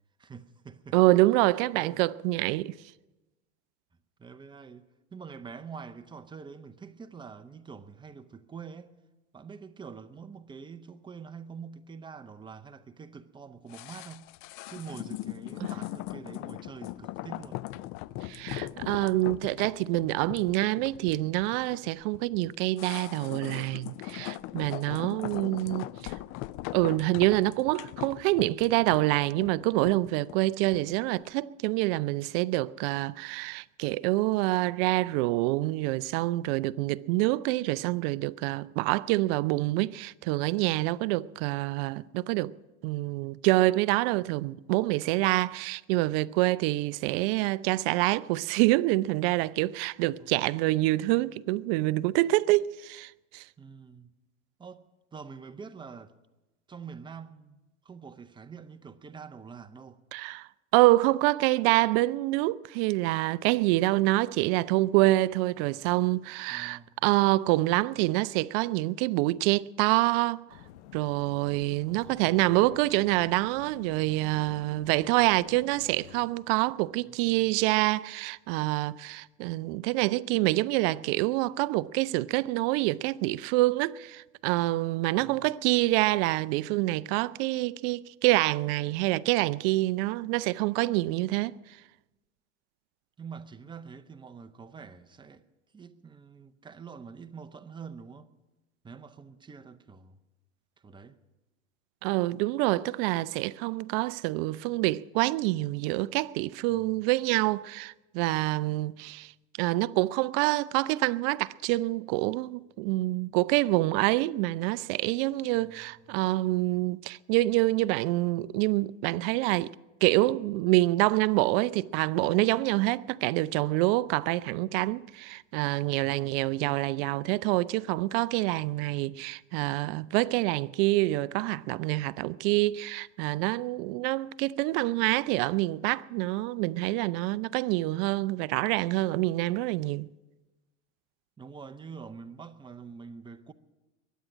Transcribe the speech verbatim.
Ừ, đúng rồi, các bạn cực nhạy. Thế mới hay. Nhưng mà ngày bé ngoài cái trò chơi đấy mình thích nhất là như kiểu mình hay được về quê ấy. Bạn biết cái kiểu là mỗi một cái chỗ quê nó hay có một cái cây đa đỏ làng hay là cái cây cực to mà có bóng mát không? Cứ ngồi dưới cái tán cái cây đấy ngồi chơi thì cực thích luôn. Ờ, thật ra thì mình ở miền Nam ấy thì nó sẽ không có nhiều cây đa đầu làng, mà nó ừ hình như là nó cũng có- không có khái niệm cây đa đầu làng, nhưng mà cứ mỗi lần về quê chơi thì rất là thích, giống như là mình sẽ được ờ, kiểu ờ, ra ruộng rồi xong rồi được nghịch nước ấy, rồi xong rồi được ờ, bỏ chân vào bùn ấy. Thường ở nhà đâu có được ờ, đâu có được ừm, chơi với đó đâu, thường bố mẹ sẽ la, nhưng mà về quê thì sẽ ờ, cho xả láng một xíu nên thành ra là kiểu được chạm vào nhiều thứ, kiểu mình mình cũng thích thích ấy. Ừm. Ô, giờ mình mới biết là trong miền Nam không có cái khái niệm như kiểu cây đa đầu làng đâu. Ừ, không có cây đa bến nước hay là cái gì đâu, nó chỉ là thôn quê thôi, rồi xong Ờ. ờ, cùng lắm thì nó sẽ có những cái bụi tre to, rồi nó có thể nằm ở bất cứ chỗ nào đó, rồi ờ, vậy thôi à, chứ nó sẽ không có một cái chia ra ờ, ờ, thế này thế kia, mà giống như là kiểu có một cái sự kết nối giữa các địa phương á. Ờ, mà nó không có chia ra là địa phương này có cái cái cái làng này hay là cái làng kia, nó nó sẽ không có nhiều như thế. Nhưng mà chính ra thế thì mọi người có vẻ sẽ ít ừm, cãi lộn và ít mâu thuẫn hơn đúng không? Nếu mà không chia theo kiểu kiểu đấy. Ờ đúng rồi, tức là sẽ không có sự phân biệt quá nhiều giữa các địa phương với nhau, và ờ, nó cũng không có có cái văn hóa đặc trưng của ừm, của cái vùng ấy, mà nó sẽ giống như ờm, như như như bạn như bạn thấy là kiểu miền Đông Nam Bộ ấy thì toàn bộ nó giống nhau hết, tất cả đều trồng lúa cò bay thẳng cánh. Ờ, nghèo là nghèo, giàu là giàu, thế thôi, chứ không có cái làng này ờ, với cái làng kia, rồi có hoạt động này hoạt động kia. À, nó nó cái tính văn hóa thì ở miền Bắc nó mình thấy là nó nó có nhiều hơn và rõ ràng hơn ở miền Nam rất là nhiều. Đúng rồi, như ở miền Bắc mà mình về quê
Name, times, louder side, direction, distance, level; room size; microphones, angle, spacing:
voice 1, 0.2-1.0 1.7-2.0 4.2-8.9 9.3-14.3 14.7-17.6 50.2-50.3 53.6-54.2 54.6-54.9 55.1-56.1 56.7-60.0 66.5-66.9 71.9-72.6 77.0-77.5 85.1-85.5 93.2-95.4 95.7-98.3 98.8-100.2 100.8-101.2 106.7-107.0 115.5-116.2 126.0-126.3 141.4-143.5, right 6 dB, 10° right, 0.7 m, -46 dB
voice 2, 0.9-2.7 15.6-15.7 18.2-26.1 26.7-42.5 42.8-53.4 60.1-70.4 70.9-91.6 102.0-109.3 109.6-119.7 120.0-140.1, right 19 dB, 50° right, 0.5 m, -26 dB
sound 1, 13.7-30.9 31.2-31.3, left 17 dB, 35° left, 0.4 m, -40 dB
sound 2, 70.5-76.3, left 12 dB, 65° left, 1.0 m, -50 dB
22.0 x 9.2 x 6.2 m
hypercardioid pair, 105°, 38 cm